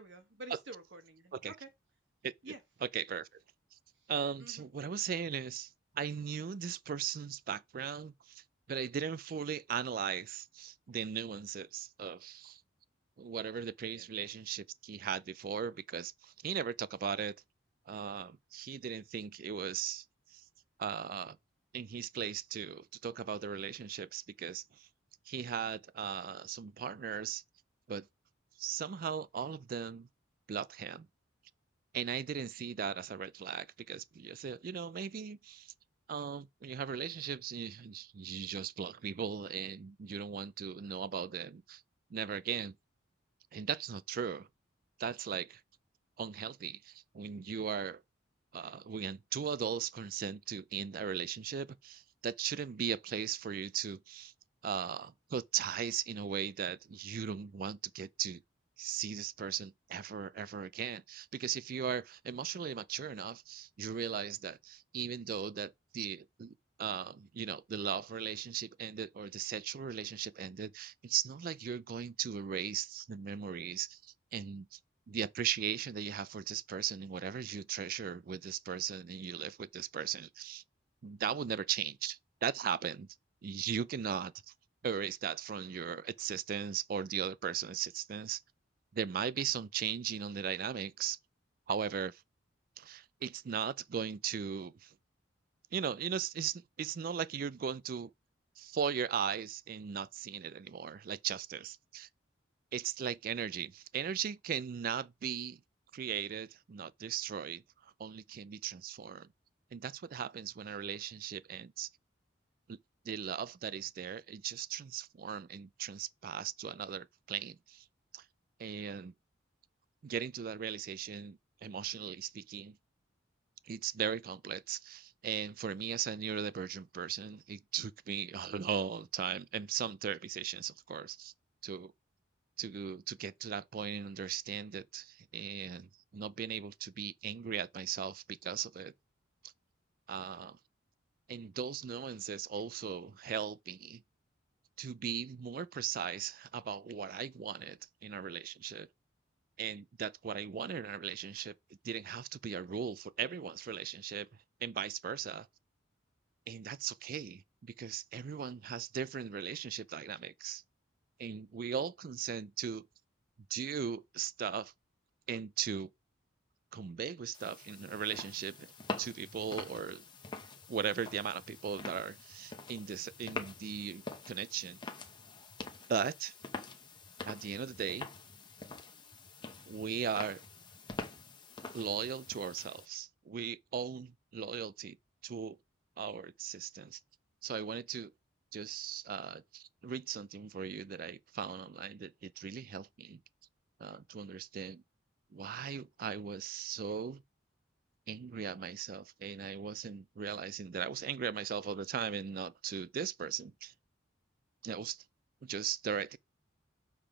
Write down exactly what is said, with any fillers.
we go. But it's Uh, still recording again. okay. Okay. It, it, Yeah. okay, perfect. Um, so Mm-hmm. what I was saying is, I knew this person's background, but I didn't fully analyze the nuances of whatever the previous relationships he had before because he never talked about it. Um, he didn't think it was uh, in his place to to talk about the relationships because he had uh, some partners, but somehow all of them blocked him, and I didn't see that as a red flag because you say, you know, maybe um, when you have relationships, you, you just block people and you don't want to know about them never again. And that's not true. That's like unhealthy when you are uh, when two adults consent to end a relationship. That shouldn't be a place for you to uh, put ties in a way that you don't want to get to see this person ever, ever again. Because if you are emotionally mature enough, you realize that even though that the um, you know the love relationship ended or the sexual relationship ended, it's not like you're going to erase the memories and the appreciation that you have for this person and whatever you treasure with this person and you live with this person, that will never change. That happened. You cannot erase that from your existence or the other person's existence. There might be some changing on the dynamics. However, it's not going to, you know, you know, it's it's it's not like you're going to foil your eyes and not seeing it anymore, like justice. It's like energy. Energy cannot be created, not destroyed, only can be transformed. And that's what happens when a relationship ends. L- The love that is there, it just transform and transpass to another plane. And getting to that realization, emotionally speaking, it's very complex. And for me as a neurodivergent person, it took me a long time and some therapy sessions, of course, to to to get to that point and understand it and not being able to be angry at myself because of it. Um, and those nuances also help me to be more precise about what I wanted in a relationship. And that what I wanted in a relationship it didn't have to be a rule for everyone's relationship and vice versa. And that's okay because everyone has different relationship dynamics. And we all consent to do stuff and to convey with stuff in a relationship to people or whatever the amount of people that are in this in the connection. But at the end of the day, we are loyal to ourselves. We own loyalty to our existence. So I wanted to just uh, read something for you that I found online that it really helped me uh, to understand why I was so angry at myself and I wasn't realizing that I was angry at myself all the time and not to this person. I was just direct.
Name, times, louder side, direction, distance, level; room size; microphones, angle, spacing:
voice 1, 0.0-1.7 2.4-2.6 4.0-4.1 4.4-4.7 13.9-14.1, right 2 dB, 70° right, 1.2 m, -49 dB
voice 2, 2.8-3.3 4.1-5.7 5.9-12.6 13.2-17.4 17.9-20.0 20.3-20.4 20.8-21.4 21.7-24.9 25.3-27.4 27.9-28.1 28.6-30.1 30.5-31.1 31.9-35.7 36.1-41.8 42.1-42.7 43.5-44.5 45.0-45.6 46.2-48.0 48.5-54.3 54.6-58.4 58.8-66.5 66.8-74.8 75.1-80.6 81.0-83.1 83.4-84.5 84.8-88.4 88.9-91.2 91.7-92.2 92.8-94.9 95.7-98.1 98.6-102.1 102.7-105.6 105.9-109.3 109.7-111.9 112.7-112.8 113.0-117.8 118.1-118.2 118.6-119.1 120.0-122.8 123.6-131.3 131.6-131.9 132.6-138.9 140.1-140.6 141.3-144.0 144.8-148.9 149.6-151.5 151.8-154.3 154.6-155.5 156.5-160.6 161.2-162.9 163.5-164.7 165.3-165.9 166.7-168.7 169.0-170.0 170.7-174.8 175.9-176.3 177.3-178.1 179.7-180.4 181.7-185.0 185.2-185.6 186.0-187.0 187.4-188.1 188.5-193.2 193.8-194.8 195.3-197.2 198.1-203.7 204.6-205.0 205.4-206.2, right 8 dB, 50° right, 0.3 m, -38 dB
sound 1, 167.3-182.9, left 3 dB, 25° left, 0.8 m, -46 dB
6.7 x 3.7 x 5.0 m
head